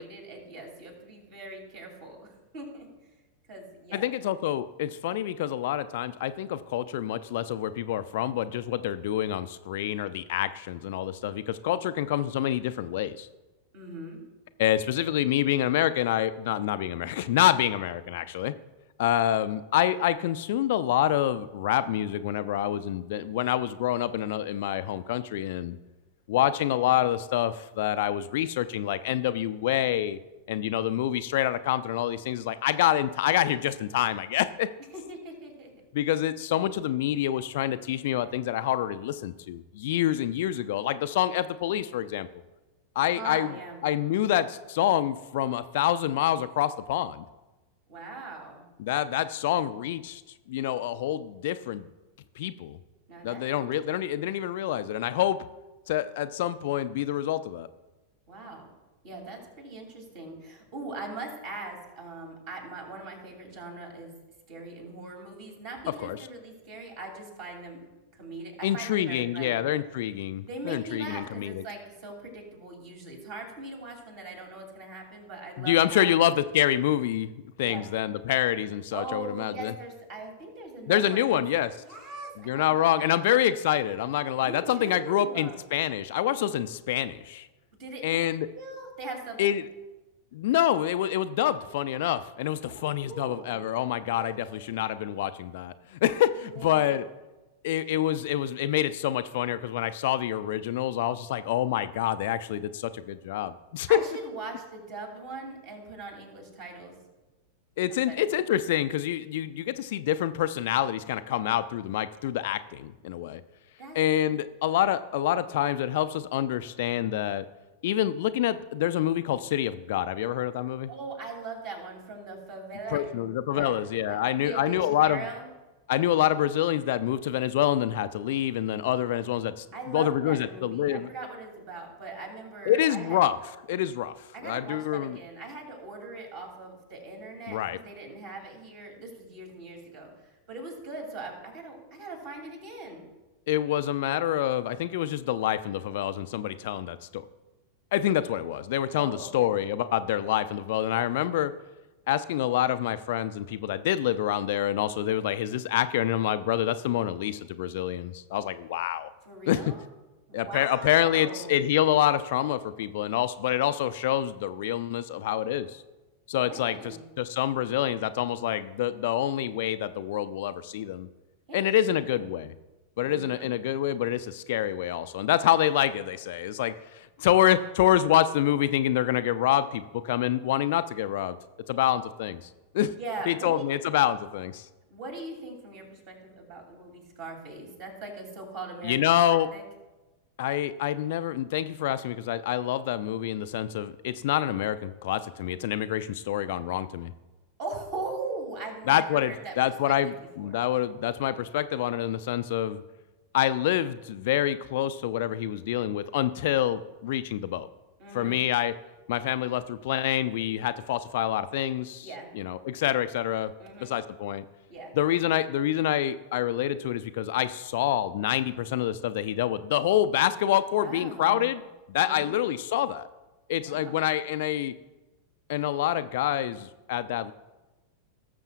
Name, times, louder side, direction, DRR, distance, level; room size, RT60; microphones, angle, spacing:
voice 1, 0.0-2.9 3.5-4.1 13.7-14.2 34.9-35.7 43.1-43.8 47.9-48.7 53.1-54.2 58.3-58.7 59.0-64.1 64.5-67.8 68.1-69.6 70.5-76.2 77.6-77.9 78.9-81.4 81.8-83.3 84.4-85.6 87.8-88.1 88.5-89.4 92.7-93.6 94.1-94.7 96.1-97.0 103.9-107.0 107.9-108.2 113.8-114.0 120.9-123.7 124.1-125.5 129.7-133.2 134.3-143.0 148.9-149.6 159.2-159.9 160.3-161.6 166.4-167.1 171.5-172.5 173.0-173.5 183.0-183.6 184.9-189.0 189.3-189.6 197.6-199.6 199.9-200.5 208.0-208.4 212.0-212.3 213.6-213.9 214.7-214.9 220.7-221.5 222.0-222.3 223.6-224.0, right 3 dB, 45° right, 2 dB, 2.7 m, -41 dB
voice 2, 3.9-13.3 14.6-18.5 19.0-25.8 26.3-30.2 30.5-34.7 35.9-42.3 43.0-43.5 43.8-47.2 48.8-50.2 50.5-51.9 52.4-52.8 53.2-55.4 55.9-57.7 66.0-66.2 68.6-71.6 75.6-77.3 77.6-79.7 80.9-81.7 82.5-87.5 88.0-88.5 89.4-89.6 90.3-97.1 97.6-104.0 107.8-113.4 113.9-117.5 117.8-120.9 122.9-125.2 125.9-131.1 132.7-133.4 133.7-134.1 134.4-135.2 137.5-137.8 143.5-147.2 147.9-151.5 152.1-159.1 159.5-159.6 160.3-165.8 166.3-171.1 171.5-172.5 173.0-181.4 181.7-182.4 182.7-182.9 183.3-184.7 188.8-189.5 190.4-197.1 198.9-202.8 203.3-207.7 208.1-208.7 209.1-212.1 212.3-213.5 213.8-214.4 215.0-221.6 221.9-223.1 223.5-224.7 225.5-227.3, left 12 dB, 55° left, 13 dB, 0.3 m, -26 dB
18.5 x 6.9 x 2.4 m, 1.1 s
figure-of-eight pair, 90°, 0 cm